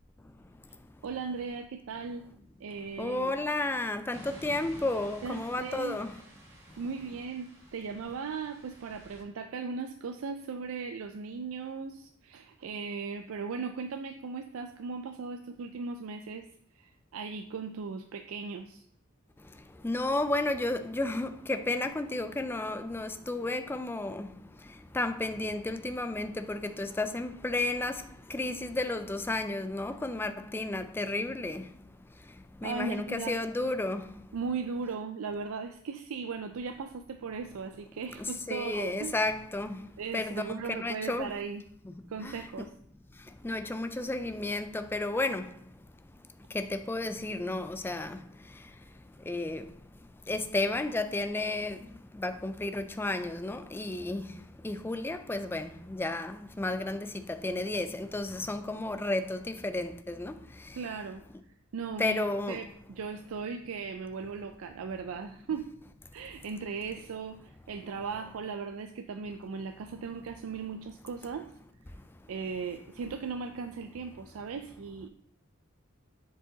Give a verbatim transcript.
Hola Andrea, ¿qué tal? Eh, Hola, tanto tiempo, ya ¿cómo va sé, todo? muy bien. Te llamaba pues para preguntarte algunas cosas sobre los niños. Eh, pero bueno, cuéntame cómo estás, cómo han pasado estos últimos meses ahí con tus pequeños. No, bueno, yo, yo, qué pena contigo que no, no estuve como tan pendiente últimamente porque tú estás en plenas crisis de los dos años, ¿no? Con Martina, terrible. Me imagino Ay, que ha ya sido sé. duro. Muy duro, la verdad es que sí. Bueno, tú ya pasaste por eso, así que Sí, justo exacto. eh, Perdón seguro que me no he puedes hecho, dar ahí consejos. no he hecho mucho seguimiento, pero bueno, ¿qué te puedo decir? No, o sea, eh, Esteban ya tiene, va a cumplir ocho años, ¿no? Y, y Julia, pues bueno, ya es más grandecita, tiene diez, entonces son como retos diferentes, ¿no? Claro, no, Pero mira, es que yo estoy que me vuelvo loca, la verdad. Entre eso, el trabajo, la verdad es que también como en la casa tengo que asumir muchas cosas, eh, siento que no me alcanza el tiempo, ¿sabes? Y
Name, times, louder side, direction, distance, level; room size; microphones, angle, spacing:
voice 1, 1.0-2.2 2.6-3.3 5.2-6.0 6.8-16.5 16.8-18.8 32.6-33.4 34.3-39.1 40.0-41.6 42.1-42.7 60.8-61.2 61.7-65.7 66.1-71.5 72.3-75.1, right 5 dB, 85° right, 0.4 m, -37 dB
voice 2, 3.0-6.1 6.7-6.8 19.4-34.3 38.2-41.3 42.2-42.4 43.1-45.7 46.4-60.8 62.0-62.6, left 2 dB, 10° left, 0.3 m, -33 dB
sound 1, 4.1-9.2, right 1 dB, 15° right, 1.8 m, -51 dB
7.4 x 4.7 x 3.9 m
head